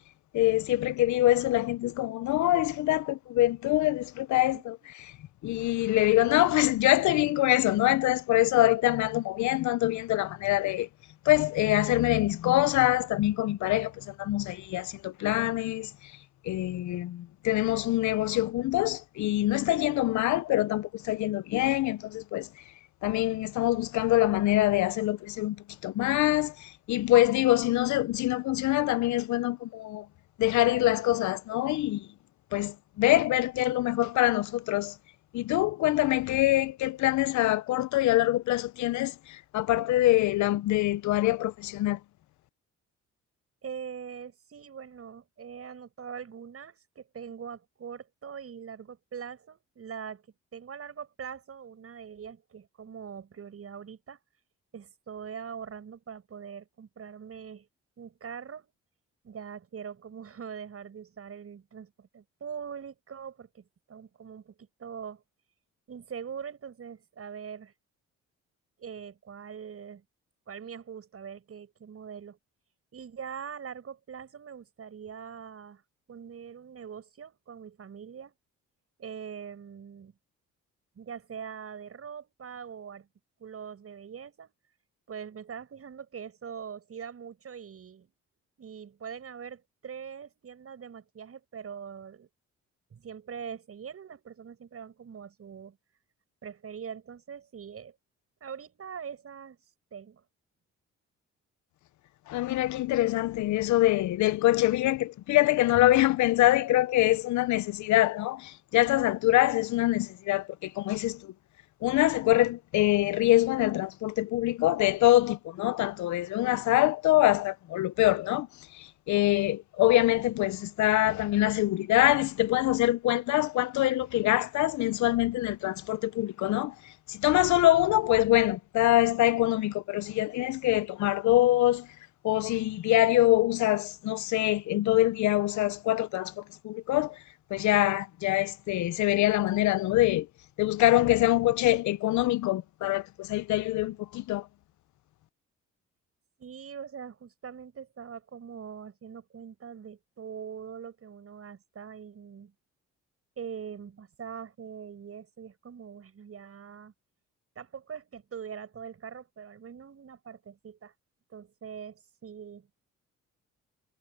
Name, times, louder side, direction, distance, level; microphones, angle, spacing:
voice 1, 0.3-5.1 5.4-10.9 11.3-16.2 16.4-22.5 23.0-30.1 30.4-32.1 32.5-35.0 35.3-42.0 102.3-111.3 111.8-131.9 132.2-137.2 137.5-140.3 140.6-144.5, left 15 dB, 70° left, 0.6 m, -25 dB
voice 2, 43.6-50.2 50.5-54.2 54.7-57.7 58.0-58.7 59.2-65.2 65.9-67.7 68.8-70.0 70.5-72.4 72.9-75.8 76.1-78.3 79.0-80.1 81.0-83.1 83.4-84.5 85.1-88.1 88.6-92.3 92.9-95.8 96.4-97.9 98.4-99.6 99.9-100.2 146.4-152.5 153.4-156.9 157.6-160.9 161.3-162.7, right 7 dB, 50° right, 7.6 m, -42 dB
cardioid pair, 90°, 30 cm